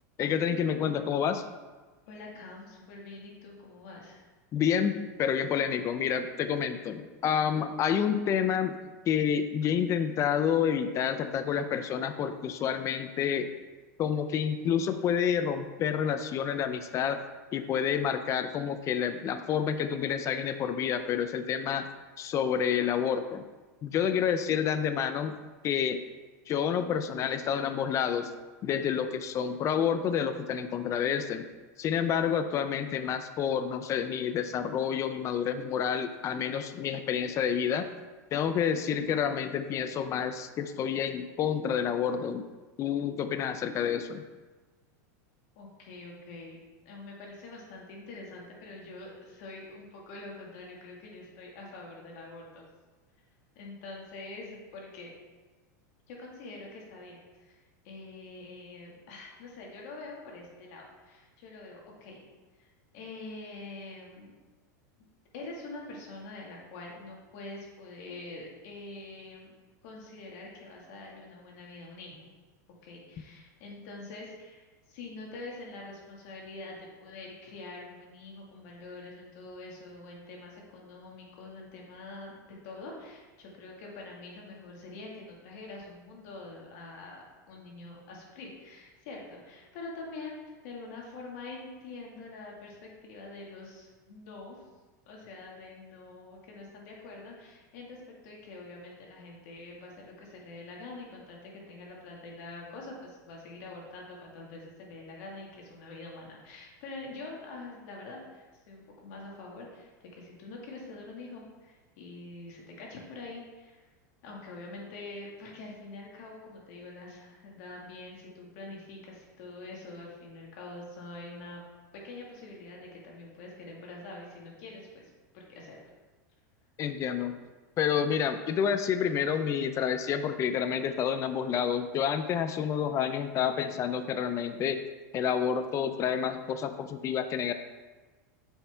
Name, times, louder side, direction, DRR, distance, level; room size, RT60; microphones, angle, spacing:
voice 1, 0.2-1.5 4.5-8.8 9.1-13.5 14.0-17.2 17.5-21.9 22.2-23.4 23.8-25.3 25.6-26.0 26.5-28.3 28.6-31.5 31.8-37.9 38.3-42.4 42.8-44.2 126.8-127.3 127.8-134.8 135.1-137.5, left 8 dB, 30° left, 9 dB, 0.5 m, -29 dB
voice 2, 2.1-4.2 45.6-46.6 46.9-52.7 53.6-55.1 56.1-62.3 62.6-62.7 62.9-64.3 65.3-69.6 69.8-72.3 72.8-94.6 95.1-113.8 114.2-121.6 121.9-125.8, left 2 dB, 60° left, -1 dB, 1.9 m, -45 dB
7.1 x 5.3 x 3.5 m, 1.3 s
supercardioid pair, 125°, 10 cm